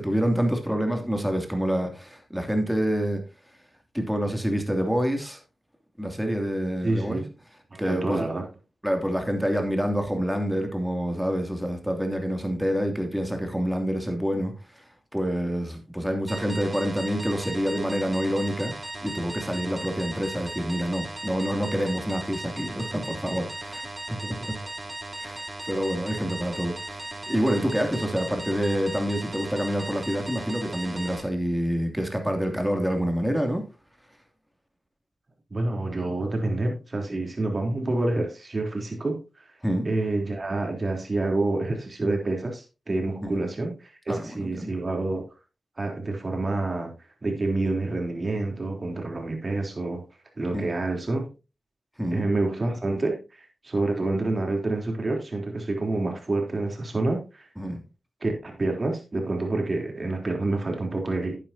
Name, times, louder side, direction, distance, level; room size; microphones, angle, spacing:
voice 1, 0.0-3.2 3.9-5.4 6.0-7.2 7.8-8.3 8.8-18.7 19.0-24.4 25.2-33.6 39.6-39.9 43.2-43.3 44.1-44.7 50.5-50.7 52.0-52.3 57.6-57.8, equal, 5° right, 2.8 m, -27 dB
voice 2, 6.8-7.3 7.7-8.5 24.2-24.3 35.5-39.2 39.8-45.2 45.8-46.9 47.2-50.0 50.4-51.3 52.1-57.5 58.2-61.4, right 2 dB, 40° right, 3.6 m, -28 dB
sound 1, 16.3-31.2, right 2 dB, 25° right, 3.5 m, -37 dB
11.0 x 9.2 x 2.9 m
cardioid pair, 60°, 0 cm